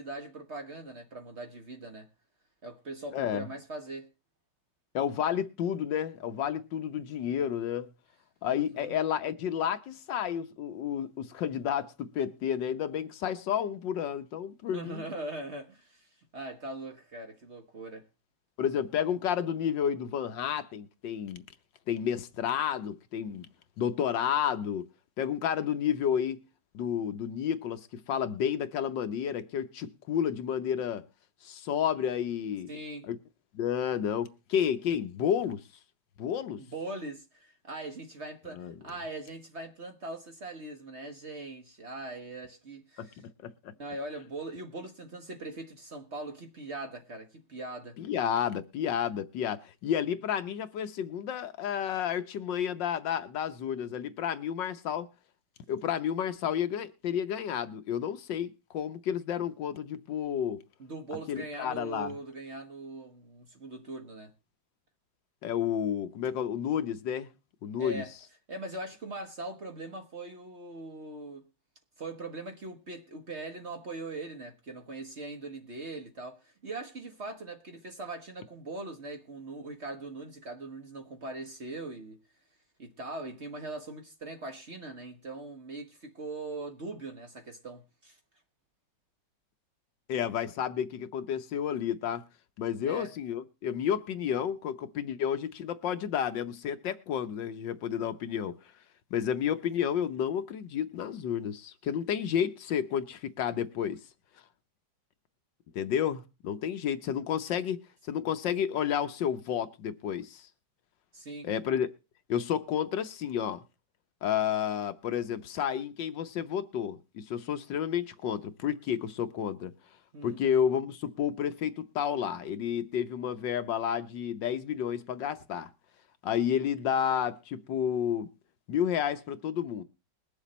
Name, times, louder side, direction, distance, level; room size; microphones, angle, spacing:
voice 1, 0.0-2.1 2.6-4.1 8.5-9.0 14.7-18.0 32.7-33.1 36.6-43.2 43.8-48.0 60.8-64.3 67.8-68.1 68.5-71.4 72.0-82.2 82.8-88.2 92.8-93.1 111.1-111.5 120.1-120.4, right 2 dB, 40° right, 1.3 m, -41 dB
voice 2, 3.1-3.5 4.9-7.9 8.4-15.0 18.6-21.4 21.9-23.5 23.8-24.8 25.2-26.4 26.7-31.0 31.4-32.7 33.1-33.2 33.5-35.6 36.2-36.6 38.6-38.7 43.0-43.1 43.4-43.7 48.0-55.1 55.7-60.6 61.3-62.1 65.4-67.3 67.6-68.0 90.1-92.2 92.6-98.6 99.1-104.0 105.7-110.5 111.4-111.9 112.3-113.6 114.2-119.7 120.2-125.7 126.2-128.3 128.7-129.8, left 9 dB, 70° left, 1.4 m, -31 dB
21.0 x 7.1 x 4.2 m
omnidirectional pair, 2.2 m